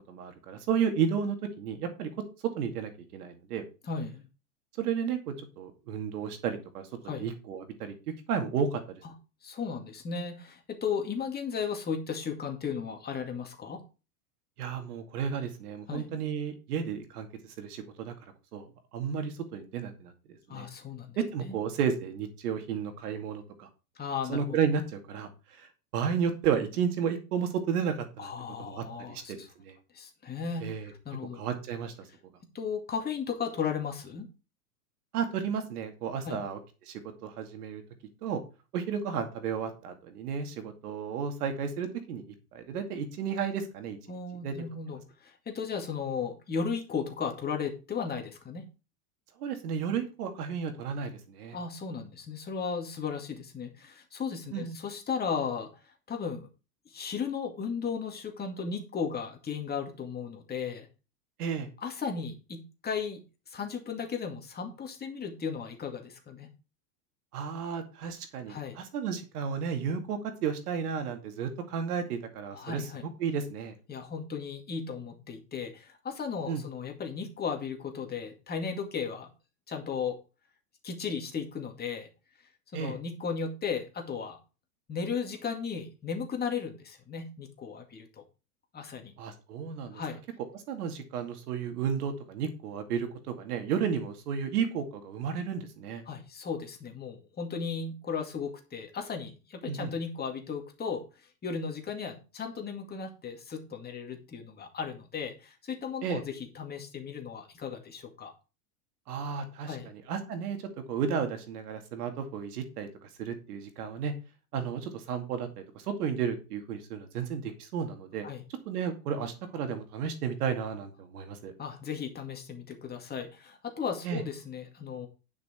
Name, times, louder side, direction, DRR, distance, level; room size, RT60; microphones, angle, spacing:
voice 1, 0.1-2.1 2.6-3.6 4.8-6.9 7.1-7.9 8.3-8.8 14.6-17.3 17.6-18.1 18.5-18.7 18.9-20.7 21.2-23.7 24.3-25.7 25.9-28.3 28.6-29.8 30.6-30.9 31.3-32.1 35.1-37.8 38.2-38.4 38.7-42.2 42.5-44.5 49.4-51.6 54.5-54.8 61.4-61.7 67.3-72.8 73.2-73.7 76.5-76.6 82.7-83.0 89.2-90.0 90.5-96.0 99.6-99.9 106.0-106.2 109.1-112.9 113.2-114.1 114.5-118.3 118.7-121.5 124.0-124.2, right 7 dB, 75° right, 7 dB, 2.4 m, -33 dB
voice 2, 3.9-4.2 7.0-7.2 9.4-13.8 15.9-16.1 20.5-21.2 21.4-21.6 24.0-24.4 28.2-29.5 29.9-31.4 32.5-34.3 36.2-36.4 44.1-48.7 51.5-56.5 56.9-60.9 61.8-63.2 63.5-66.5 68.5-68.8 72.5-73.0 73.9-79.3 79.7-80.2 80.8-82.1 82.7-84.4 84.9-88.2 88.7-89.1 89.9-90.2 96.1-101.0 101.4-108.3 109.7-109.9 118.2-118.4 121.6-125.1, left 6 dB, 20° left, 3 dB, 2.2 m, -35 dB
9.9 x 6.1 x 4.4 m, 0.32 s
supercardioid pair, 125°, 46 cm